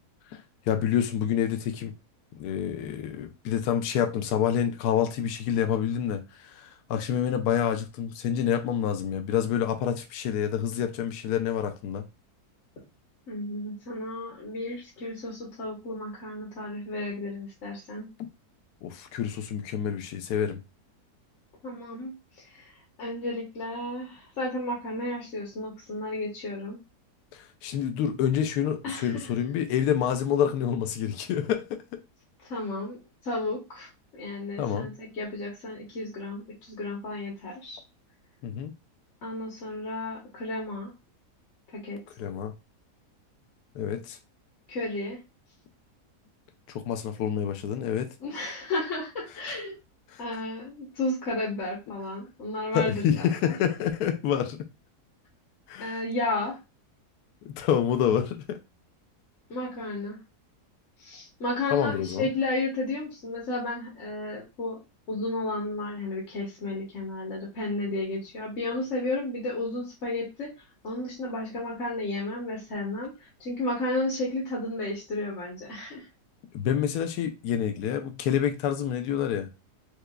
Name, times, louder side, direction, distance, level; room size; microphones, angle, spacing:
voice 1, 0.3-1.9 2.3-12.0 18.8-20.6 27.3-32.0 34.6-34.9 38.4-38.7 42.2-42.5 43.7-44.2 46.9-48.1 49.5-49.6 50.1-50.2 52.7-54.6 55.7-56.0 57.4-58.6 61.7-62.3 76.5-79.5, left 9 dB, 80° left, 1.1 m, -28 dB
voice 2, 13.3-18.1 21.6-26.8 28.8-29.2 32.5-33.0 33.2-37.8 39.2-40.9 41.7-42.0 44.7-45.2 48.2-49.7 50.2-53.6 55.8-56.6 59.5-60.2 61.0-64.8 65.1-70.5 70.8-73.1 73.4-76.1, left 2 dB, 50° left, 1.2 m, -33 dB
4.6 x 2.4 x 2.2 m
omnidirectional pair, 1.7 m